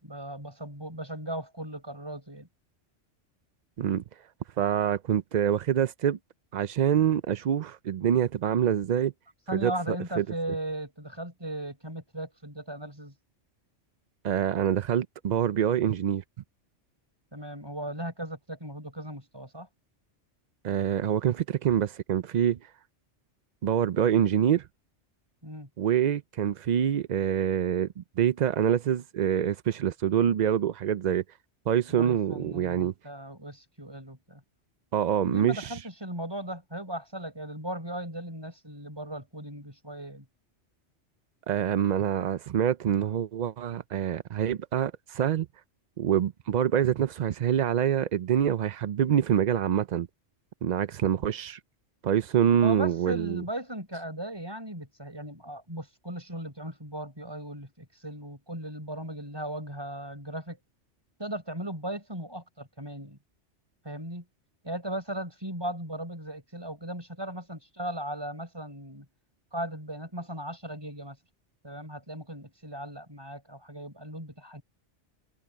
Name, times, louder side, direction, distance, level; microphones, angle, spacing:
voice 1, 0.0-2.5 9.5-13.1 17.3-19.7 25.4-25.7 31.9-34.4 35.2-40.3 52.6-60.6 61.2-63.2 63.8-64.3 64.6-69.1 69.5-71.2 71.6-74.6, right 1 dB, 20° right, 6.5 m, -37 dB
voice 2, 4.6-6.2 6.5-9.1 9.5-10.2 14.2-16.2 20.6-22.7 23.6-24.7 25.8-31.2 31.7-32.9 34.9-35.8 41.5-45.5 46.0-50.1 50.6-51.6 52.0-53.4, right 9 dB, 60° right, 0.4 m, -26 dB
omnidirectional pair, 1.2 m